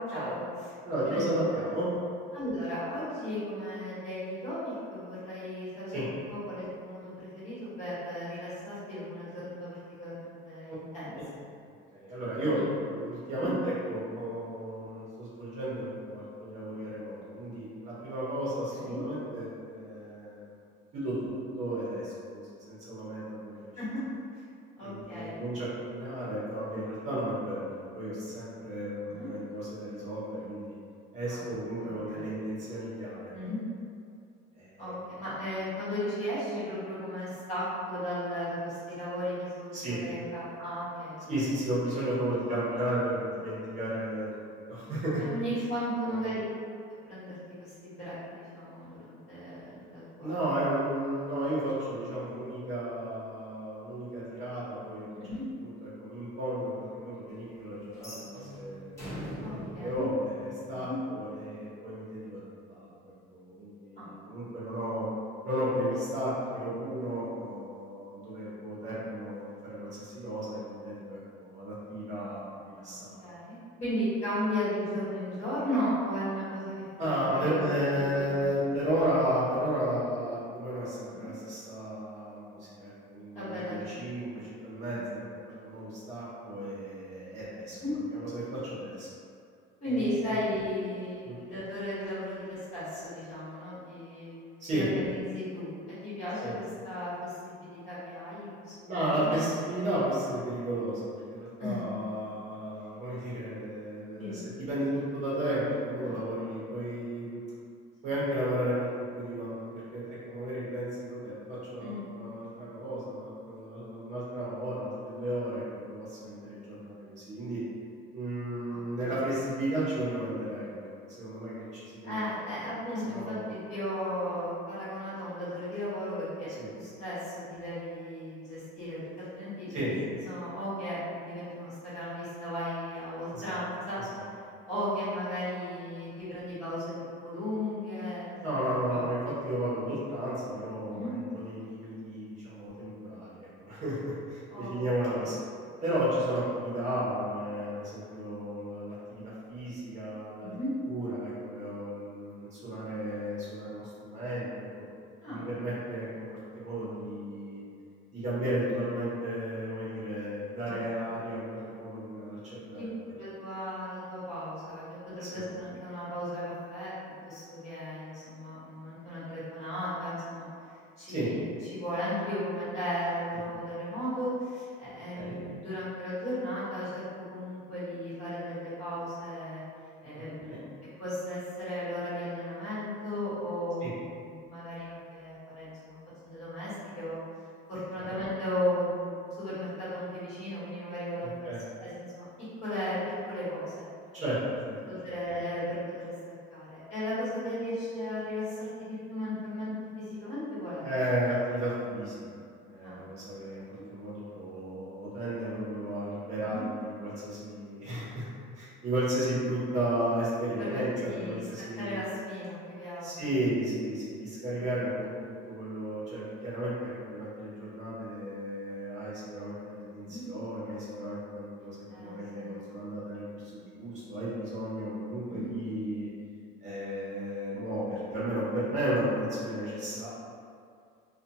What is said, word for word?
Ciao. Allora, di cosa parliamo? Allora, oggi come daily topic vorrei sapere Sì. un po' qual è il tuo modo preferito per rilassarti dopo una giornata particolarmente intensa. Okay, okay. Allora io, mhmm, ultimamente ecco ho sto svolgendo ecco alcuni lavori remoto, quindi la prima cosa Okay. assolutamente, ehm, chiudo tutto ed esco così senza una meta ben precisa. Quindi Okay. comincio a camminare, no vabbè in realtà non è vero perché poi ho sempre Mh-mh. un cose da risolvere, quindi Ah, esco comunque con delle okay. intenzioni chiare. Mh-mh. Okay, ma, Ehm ehm, quando dici esci proprio come stacco dal da questi lavori che Sì. svolgerai in ca ah, okay, Sì, okay. sì, sì, ho bisogno proprio di camminare per dimenticare tutto. E ogni quanto magari ti capita a prenderti questi break, diciamo, durante la No, tua ehm, no, io faccio diciamo un'unica un'unica tirata, poi a un Mh-mh. certo punto, ecco, mi impongo in qualche modo pianifico la giornata in base ai compiti che Okay. ho, e Mh-mh. stacco e poi mi dedico a tutt'altro, ecco. Ah, Quindi comunque non ho non ho quegli stacchi che ho uno, uhm, dove ho poco tempo di fare qualsiasi cosa e mi dedico, ecco, all'attività rilassante. okay. Quindi cambia di giorno in giorno o è una cosa che fai Ah, per magari tutti i giorni? ehm, per ora per ora più o meno è sempre la stessa musica, ecco, quindi Vabbè alle dai. cinque, cinque e mezza, ecco, in qualche modo stacco, ehm, ed esco. Mh-mh. La prima cosa che faccio ed esco. Quindi Ehm sei mh. il datore di lavoro di te stesso diciamo, no, ti ti Sì. organizzi tu e ti piace Sì. questa flessibilità che hai in questo No, la modo? flessibilità può essere pericolosa perché in realtà, come dire, se Dimmi. dipende tutto da te in qualche modo lavori puoi puoi anche lavorare per colpo di mano, perché ecco magari pensi: "Vabbè faccio Mh. un'altra un'altra cosa, un altro un'altra ora, altre due ore", ecco, poi passano intere giornate così. Quindi, mhmm, nella Okay. flessibilità ci vogliono delle regole, ecco, secondo me che ci si Eh, eh, deve appunto se infatti no ti ho paragonato a un datore di lavoro perché sì. tu stesso ti devi gestire, perché altrimenti i Sì. rischi sono o che diventi uno stacanovista, vai a Esatto, oltranza, esatto. o che magari ti prendi pause troppo lunghe, No, no, no, no, ma insomma infatti io vado ad oltranza, però mh-mh, entro dei limiti diciamo temporali, ecco. Definiamola okay. così. Però ci sono attività come ad esempio l l'attività fisica, la Mh-mh. lettura, ecco, ehm, suonare suonare uno strumento, ecco, che mi Ah, permette, ecco, in qualche modo di di cambiare totalmente, come dire, di dare okay. aria in qualche modo al al Quindi cervello, ecco. la tua la tua pausa, che potrebbe Sì. essere anche una pausa caffè, piuttosto che insomma, mhmm, anche una telefonata, insomma Sì. ci ci vuole. Anch'io come te lavoro da remoto, e, Okay. ehm, durante la giornata cerco comunque di fare delle pause, Okay. ehm, che possa essere l'ora di allenamento Sì. o, mhmm, magari anche fare insomma faccende domestiche o Okay. fortunatamente ho un supermercato anche vicino, quindi magari vado a fare Okay. spesa, insomma piccole piccole cose Certo, per certo, certo. poter per poter staccare. E la cosa che riesce a rilassarti di più mentalmente e fisicamente qual è? Eh, l'attività fisica è una Ah, cosa che in qualche modo tende proprio a mh-mh. liberarti di qualsiasi di qualsiasi brutta Ti permette esperienza, di di di staccare la qualsiasi spina più che altro. sì, sì, sì, di scaricare un po' tutto quello, cioè chiaramente ecco durante le giornate hai sicuramente tante Mh-mh. tensioni, hai sicuramente tante cose che Eh, magari sì. non sono andate nel corso giusto, hai bisogno comunque Mh-mh. di, ehm, muoverti, almeno per me è una condizione necessaria.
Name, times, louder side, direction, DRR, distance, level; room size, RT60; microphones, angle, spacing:
voice 1, 0.1-0.4 1.1-1.5 2.3-11.2 12.5-12.6 13.4-13.5 18.7-19.0 23.8-24.0 24.8-25.4 29.0-29.3 31.3-31.4 31.8-32.2 33.3-33.6 34.8-41.1 45.2-46.4 47.1-47.3 47.6-50.4 55.2-55.4 59.4-60.1 60.7-61.0 64.0-64.1 72.8-77.6 77.9-78.5 78.9-79.1 81.1-81.3 83.3-83.8 84.3-84.4 84.9-85.0 87.8-87.9 89.8-94.3 94.7-95.8 96.0-99.3 101.6-101.8 104.1-104.5 106.0-106.2 111.8-112.0 118.7-119.2 122.0-130.0 130.2-134.0 134.7-139.0 140.9-141.1 144.5-144.7 150.4-150.7 155.2-155.4 160.6-160.8 162.5-164.8 165.1-166.9 167.2-170.5 171.0-171.4 171.7-179.6 180.0-180.7 181.0-186.0 186.2-187.2 187.7-191.3 191.8-192.3 192.6-193.0 193.3-193.8 194.9-196.1 196.5-200.8 202.8-203.0 203.8-203.9 206.4-206.6 210.6-211.5 211.8-213.1 214.6-214.7 220.0-220.2 221.9-222.6 225.3-225.4, left 1 dB, 35° left, -12 dB, 1.2 m, -36 dB
voice 2, 0.8-1.9 5.9-6.0 11.1-11.2 11.9-20.4 20.9-23.5 24.8-30.7 31.1-33.2 34.5-34.9 35.3-35.4 39.7-40.0 41.3-44.3 44.6-45.2 46.0-46.3 50.2-55.2 55.6-62.4 62.7-62.9 63.3-65.1 65.4-72.4 72.8-73.2 77.0-87.8 88.1-89.1 90.2-90.3 91.2-91.4 94.6-94.9 96.4-96.5 98.9-107.4 108.0-108.9 109.1-115.6 115.9-117.6 118.1-120.9 121.2-122.8 123.0-123.5 126.6-126.7 129.7-129.9 133.3-133.5 138.4-145.4 145.8-150.6 150.8-154.6 155.3-157.6 158.1-162.9 165.2-165.4 171.1-171.3 175.1-175.4 180.4-180.6 183.8-183.9 188.0-188.1 191.2-191.6 194.1-194.4 194.6-194.8 195.0-195.1 200.8-202.3 202.7-208.3 208.5-212.0 213.0-226.1 226.6-230.1, right 1 dB, 35° right, -9 dB, 0.7 m, -34 dB
sound 1, 57.9-61.0, equal, 15° left, 0.7 m, -42 dB
2.5 x 2.1 x 2.8 m, 2.3 s
cardioid pair, 160°, 20 cm